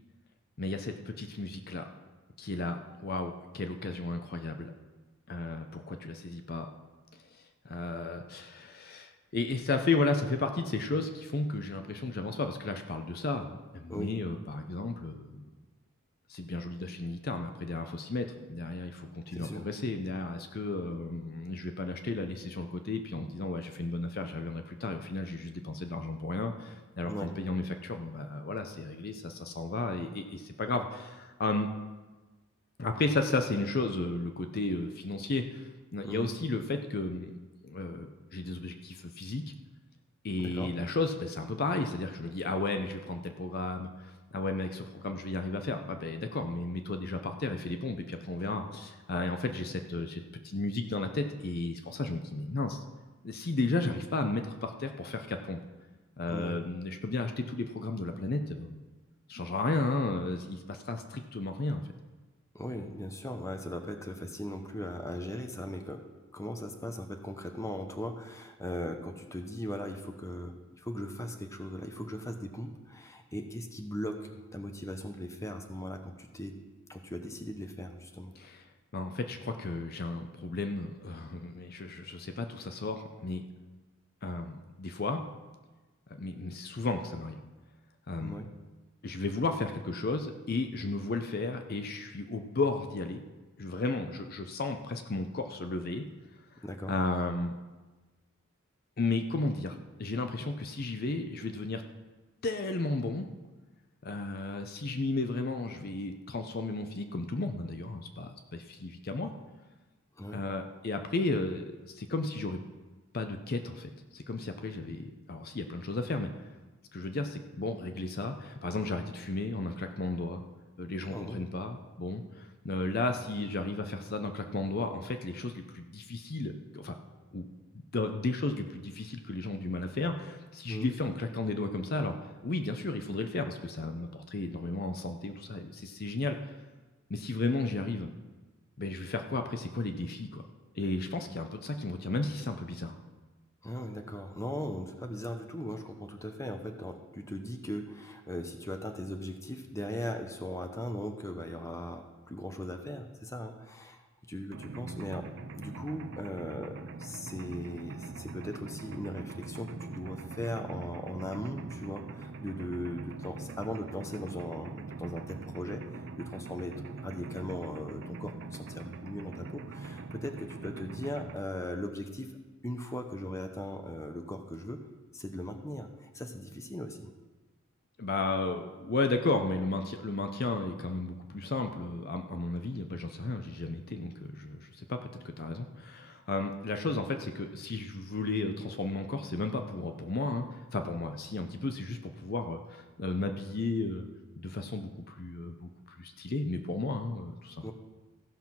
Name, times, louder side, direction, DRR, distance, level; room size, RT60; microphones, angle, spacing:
voice 1, 0.6-1.9 2.4-4.7 5.3-6.7 7.1-15.5 16.3-31.7 32.8-37.4 37.6-39.4 40.2-52.8 53.2-55.6 56.2-58.8 59.3-61.8 78.4-78.6 78.9-83.5 84.2-85.2 86.1-87.4 88.1-88.4 89.0-93.2 93.6-96.1 96.9-97.6 99.0-101.8 102.4-103.3 104.0-109.3 110.3-112.6 113.1-116.3 116.9-120.4 120.8-127.0 127.3-127.5 127.9-136.5 137.1-138.1 138.8-140.4 140.7-143.0 178.0-194.1 194.4-197.7, left 2 dB, 45° left, 7 dB, 0.6 m, -34 dB
voice 2, 19.3-19.7 27.0-27.3 36.0-36.3 40.4-40.7 56.3-56.6 62.5-66.0 66.3-76.6 76.9-78.3 88.2-88.5 96.6-96.9 110.2-110.4 121.0-121.4 130.7-130.9 143.6-172.4 172.6-174.8 175.1-177.1 197.6-197.7, left 1 dB, 15° left, 5 dB, 0.8 m, -39 dB
Mechanisms, 154.5-171.4, right 3 dB, 60° right, 0.5 m, -42 dB
15.5 x 5.6 x 6.0 m, 1.2 s
head